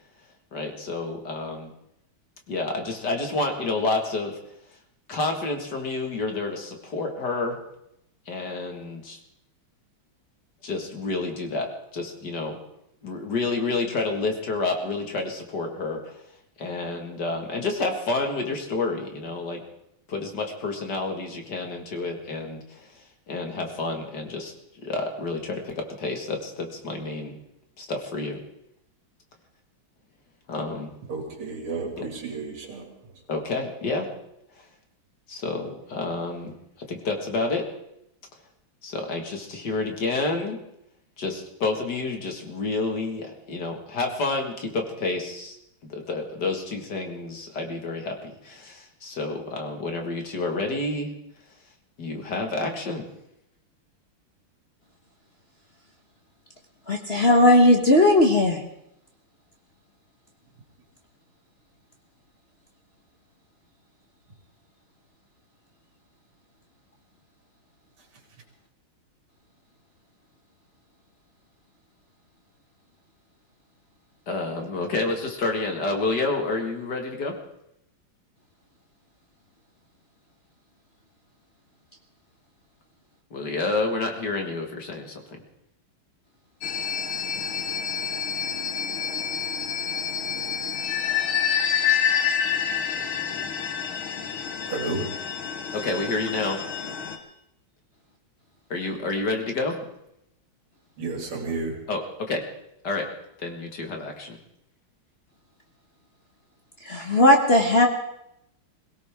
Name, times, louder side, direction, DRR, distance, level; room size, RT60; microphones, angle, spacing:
voice 1, 0.5-1.7 2.5-4.4 5.1-7.6 8.3-9.2 10.6-12.6 13.0-16.2 16.6-19.6 20.1-27.4 27.8-28.4 30.5-30.9 32.0-32.1 33.3-34.1 35.3-37.7 38.8-40.6 41.2-45.6 45.8-51.1 52.0-53.1 74.3-77.4 83.3-85.4 95.7-96.6 98.7-99.8 101.9-102.5 102.8-103.1 103.4-104.4, left 3 dB, 55° left, 3 dB, 2.3 m, -29 dB
voice 2, 31.1-33.2 94.7-95.1 96.8-97.1 101.0-101.8, right 3 dB, 80° right, 2 dB, 3.4 m, -32 dB
voice 3, 56.9-58.6 106.8-107.9, left 1 dB, 35° left, 2 dB, 1.2 m, -17 dB
sound 1, 86.6-97.2, left 8 dB, 75° left, 2.0 m, -28 dB
22.5 x 17.0 x 3.6 m, 0.79 s
omnidirectional pair, 2.3 m